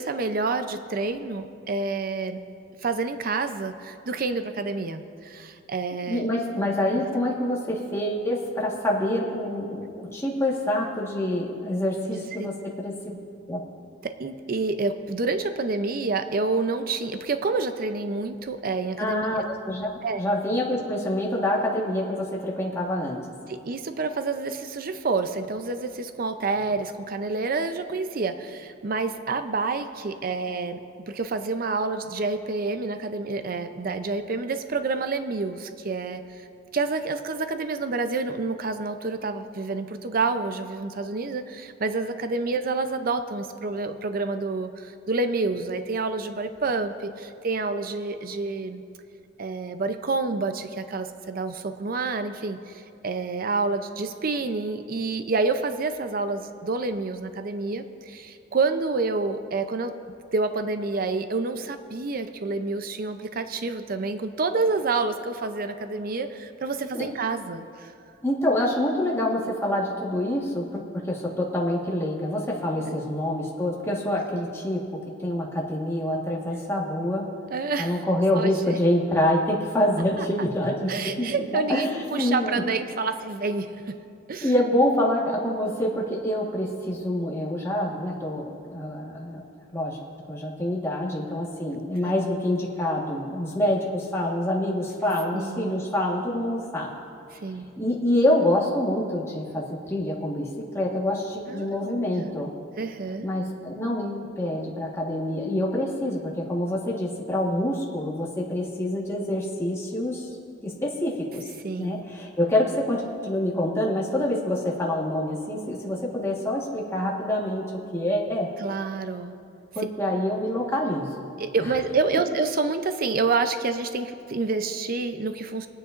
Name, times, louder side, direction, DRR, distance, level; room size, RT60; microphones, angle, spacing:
voice 1, 0.0-2.4 2.8-6.3 7.0-7.1 12.1-12.5 14.0-19.4 20.0-20.2 23.5-30.8 31.1-36.4 36.7-48.8 49.4-59.9 60.3-67.9 72.9-73.0 77.5-78.0 78.3-78.8 80.2-80.3 80.9-84.0 84.3-84.5 92.0-92.2 95.3-95.7 97.3-97.6 101.5-102.3 102.8-103.3 111.6-112.0 118.6-119.3 121.4-125.7, right 3 dB, 50° right, 8 dB, 0.6 m, -28 dB
voice 2, 6.1-13.2 13.5-13.6 19.0-23.2 66.9-67.1 68.2-74.8 75.2-77.2 77.8-82.6 84.4-88.4 88.7-89.4 89.7-90.0 90.3-96.9 97.8-100.5 100.7-102.5 103.2-110.3 110.6-111.4 111.8-118.5 119.7-121.1, left 1 dB, 15° left, -3 dB, 1.4 m, -26 dB
25.0 x 9.5 x 2.5 m, 2.5 s
head